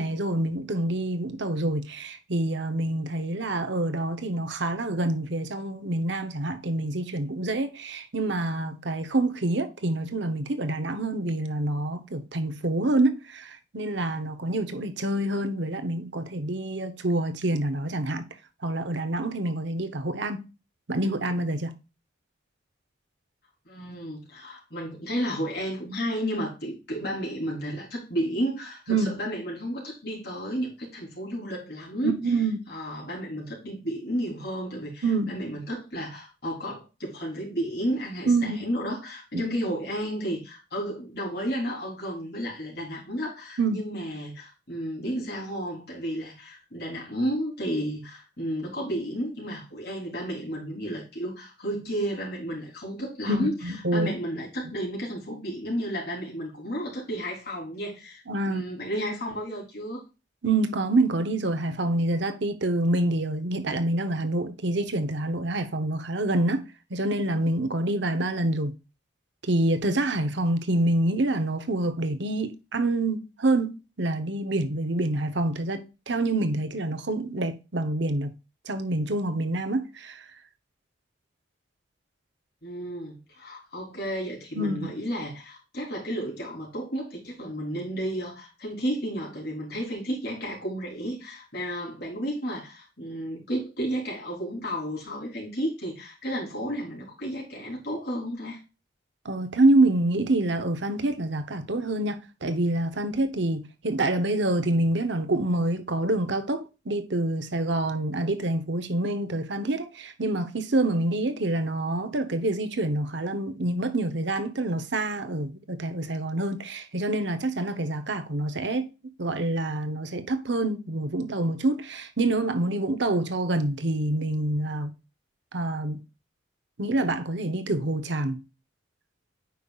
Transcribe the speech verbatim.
Đấy, rồi mình cũng từng đi Vũng Tàu rồi. Thì, ờ, mình thấy là ở đó thì nó khá là gần phía trong miền Nam chẳng hạn, thì mình di chuyển cũng dễ. Nhưng mà cái không khí á, thì nói chung là mình thích ở Đà Nẵng hơn vì là nó, kiểu, thành phố hơn á, nên là nó có nhiều chỗ để chơi hơn, với lại mình cũng có thể đi, ơ, chùa chiền ở đó chẳng hạn. Hoặc là ở Đà Nẵng thì mình có thể đi cả Hội An. Bạn đi Hội An bao giờ chưa? Ừm, mình cũng thấy là Hội An cũng hay nhưng mà, kiểu kiểu, ba mẹ mình thì lại thích biển. Thực sự Ừm. ba mẹ mình hông có thích đi tới những cái thành phố du lịch lắm, Ừm. ờ, ba mẹ mình thích đi biển nhiều hơn, tại vì ba Ừm. mẹ mình thích là, ờ, có chụp hình với biển, ăn hải Ừm. sản đồ đó. Mà trong khi Hội An thì ở g đồng ý là nó ở gần với lại là Đà Nẵng đó, Ừm. nhưng mà, ừm, biết sao hông? Tại vì là Đà Nẵng thì, ừm, nó có biển, nhưng mà Hội An thì ba mẹ mình, giống như là, kiểu, hơi chê, ba mẹ mình lại không thích Ừm, lắm. Ba ồ. mẹ mình lại thích đi mấy cái thành phố biển, giống như là ba mẹ mình cũng rất là thích đi Hải Phòng nha. À. Ừm, bạn đi Hải Phòng bao giờ chưa? Ừm, có, mình có đi rồi. Hải Phòng thì thật ra đi từ mình thì ở hiện tại là mình đang ở Hà Nội, thì di chuyển từ Hà Nội đến Hải Phòng nó khá là gần á, thế cho nên là mình cũng có đi vài ba lần rồi. Thì thật ra Hải Phòng thì mình nghĩ là nó phù hợp để đi ăn hơn là đi biển, bởi vì biển Hải Phòng thật ra theo như mình thấy thì là nó không đẹp bằng biển ở trong miền Trung hoặc miền Nam á. Ừm, ô kê, vậy thì mình Ừm. nghĩ là chắc là cái lựa chọn mà tốt nhất thì chắc là mình nên đi, ơ, Phan Thiết đi nhỉ? Tại vì mình thấy Phan Thiết giá cả cũng rẻ. Mà bạn có biết là, ừm, cái cái giá cả ở Vũng Tàu so với Phan Thiết thì cái thành phố nào mà nó có cái giá cả nó tốt hơn hông ta? Ờ, theo như mình nghĩ thì là ở Phan Thiết là giá cả tốt hơn nha. Tại vì là Phan Thiết thì hiện tại là bây giờ thì mình biết là cũng mới có đường cao tốc đi từ Sài Gòn à, đi từ thành phố Hồ Chí Minh tới Phan Thiết ấy. Nhưng mà khi xưa mà mình đi ấy thì là nó tức là cái việc di chuyển nó khá là nh mất nhiều thời gian ấy, tức là nó xa ở ở thành ở Sài Gòn hơn. Thế cho nên là chắc chắn là cái giá cả của nó sẽ, gọi là, nó sẽ thấp hơn ở Vũng Tàu một chút. Nhưng nếu mà bạn muốn đi Vũng Tàu cho gần thì mình, ờ, ờ, nghĩ là bạn có thể đi thử Hồ Tràm.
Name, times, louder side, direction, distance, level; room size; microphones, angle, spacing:
voice 1, 0.0-18.3 18.6-20.4 20.9-21.8 28.9-29.2 32.0-32.6 35.0-35.3 38.3-38.6 39.3-39.4 43.6-43.8 53.3-54.1 58.3-58.6 60.4-66.6 66.9-68.7 69.4-78.3 78.7-80.3 84.5-84.9 99.2-118.9 119.2-124.9 125.5-126.0 126.8-128.4, right 2 dB, 65° right, 1.0 m, -27 dB
voice 2, 23.7-32.2 32.7-60.0 82.6-98.6, equal, 50° left, 3.7 m, -32 dB
9.1 x 5.4 x 2.4 m
head